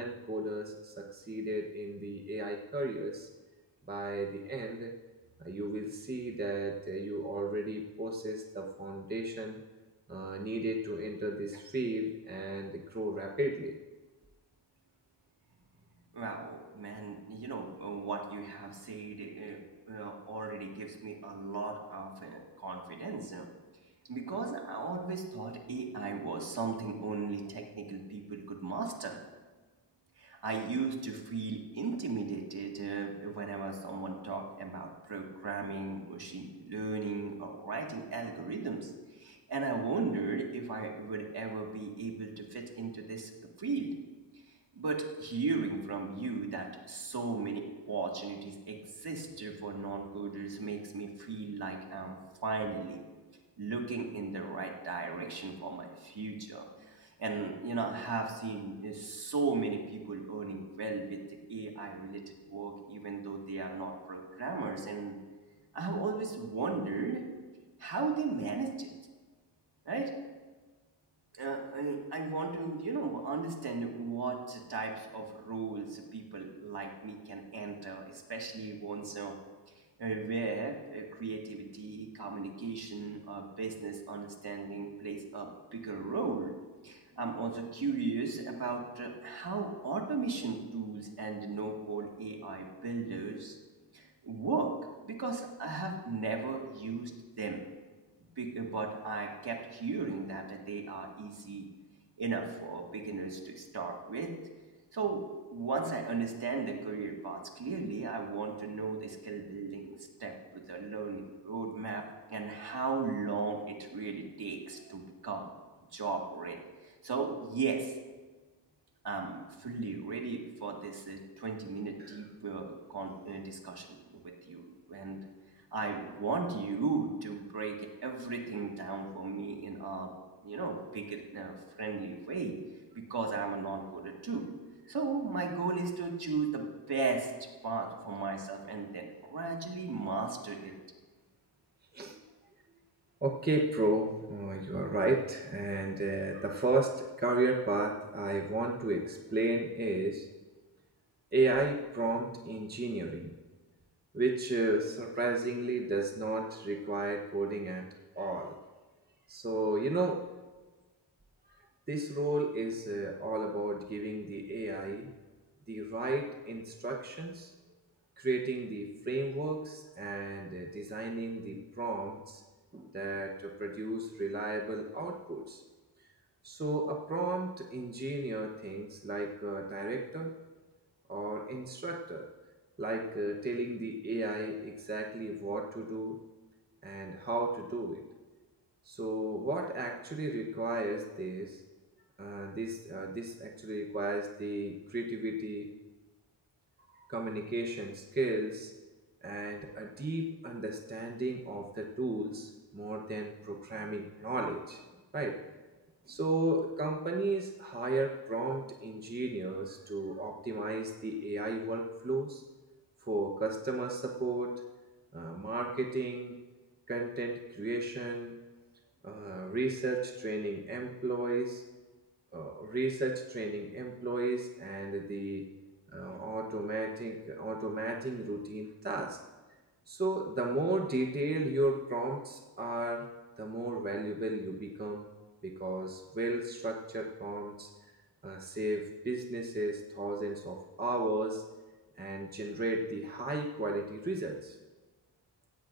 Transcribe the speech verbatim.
coders succeeded in the A I careers, by the end, uh, you will see that uh, you already possess the foundation uh, needed to enter this field and grow rapidly. Well, man, you know, uh, what you have said uh, uh, already gives me a lot of uh, confidence. uh, Because I always thought A I was something only technical people could master. I used to feel intimidated uh, whenever someone talked about programming, machine learning, or writing algorithms. And I wondered if I would ever be able to fit into this field. But hearing from you that so many opportunities exist for non coders makes me feel like I'm finally looking in the right direction for my future. And you know, I have seen uh, so many people earning well with A I related work, even though they are not programmers. And I have always wondered how they managed it, right? Uh, I, I want to, you know, understand what types of roles people like me can enter, especially ones uh, where uh, creativity, communication, or business understanding plays a bigger role. I'm also curious about uh, how automation tools and no-code A I builders work because I have never used them. Bec- But I kept hearing that they are easy enough for beginners to start with. So once I understand the career paths clearly, I want to know the skill building step with a learning roadmap and how long it really takes to become job ready. So yes, I'm fully ready for this uh, twenty minute deep uh, con- uh, discussion with you. And I want you to break everything down for me in a you know big uh, friendly way because I'm a non-coder too. So my goal is to choose the best path for myself and then gradually master it. Okay, bro, uh, you are right. And uh, the first career path I want to explain is A I prompt engineering, which uh, surprisingly does not require coding at all. So, you know, this role is uh, all about giving the A I the right instructions, creating the frameworks, and uh, designing the prompts that uh, produce reliable outputs. So, a prompt engineer thinks like a director or instructor, like uh, telling the A I exactly what to do and how to do it. So, what actually requires this? Uh, this uh, this actually requires the creativity, communication skills, and a deep understanding of the tools more than programming knowledge, right? So, companies hire prompt engineers to optimize the A I workflows for customer support, uh, marketing, content creation, uh, research training employees, uh, research training employees, and the uh, automatic automating routine tasks. So, the more detailed your prompts are, the more valuable you become because well structured prompts uh, save businesses thousands of hours and generate the high quality results.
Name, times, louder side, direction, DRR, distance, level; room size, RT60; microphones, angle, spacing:
voice 1, 0.0-3.3 3.9-4.9 5.4-9.6 10.1-13.8 122.0-122.2 141.9-142.2 143.2-150.3 151.3-153.3 154.1-157.8 158.2-158.5 159.3-160.3 161.9-165.1 165.7-167.5 168.2-172.4 172.7-175.6 176.4-180.3 181.1-182.3 182.8-186.2 186.8-188.0 188.8-191.6 192.2-195.7 196.9-198.7 199.2-204.8 205.1-205.4 206.1-212.4 213.0-214.6 215.1-216.4 216.9-218.3 219.0-221.6 222.3-225.5 225.9-229.2 229.9-235.1 235.4-237.7 238.2-241.5 242.0-244.6, right 2 dB, 20° right, 0 dB, 1.0 m, -34 dB
voice 2, 16.1-19.6 19.9-23.5 24.1-29.2 30.2-43.3 43.6-43.9 44.7-53.0 53.6-65.2 65.7-67.2 67.8-68.9 69.9-70.1 71.3-79.3 79.7-79.8 80.0-86.5 86.8-93.6 93.9-94.7 95.0-97.1 97.4-97.6 98.4-101.7 102.2-104.3 104.9-105.3 105.5-115.5 115.9-117.9 119.0-125.2 125.7-130.1 130.4-132.5 132.9-134.4 134.9-140.7, right 4 dB, 60° right, 1 dB, 1.9 m, -36 dB
16.5 x 16.0 x 2.6 m, 1.3 s
wide cardioid pair, 135°, 44 cm